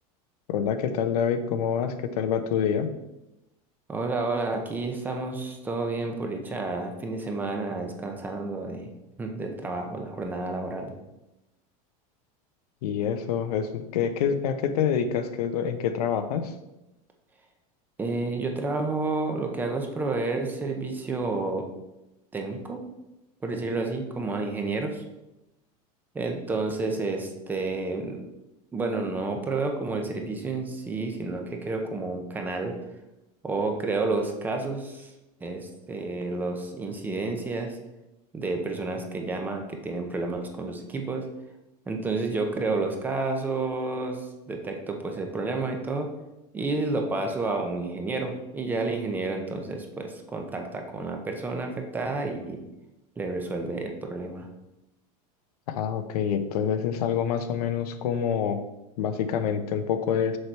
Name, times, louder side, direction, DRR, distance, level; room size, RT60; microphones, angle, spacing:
voice 1, 0.5-2.9 12.8-16.5 55.7-58.6 59.0-60.4, left 8 dB, 85° left, 9 dB, 0.9 m, -26 dB
voice 2, 3.9-8.9 9.2-10.9 18.0-21.6 22.3-22.8 23.4-25.0 26.1-28.2 28.7-32.7 33.4-35.1 35.4-37.8 38.3-41.2 41.9-44.2 44.5-46.1 46.5-52.6 53.2-54.5, right 3 dB, 10° right, 3 dB, 0.6 m, -30 dB
6.5 x 5.8 x 4.6 m, 0.94 s
supercardioid pair, 175°, 19 cm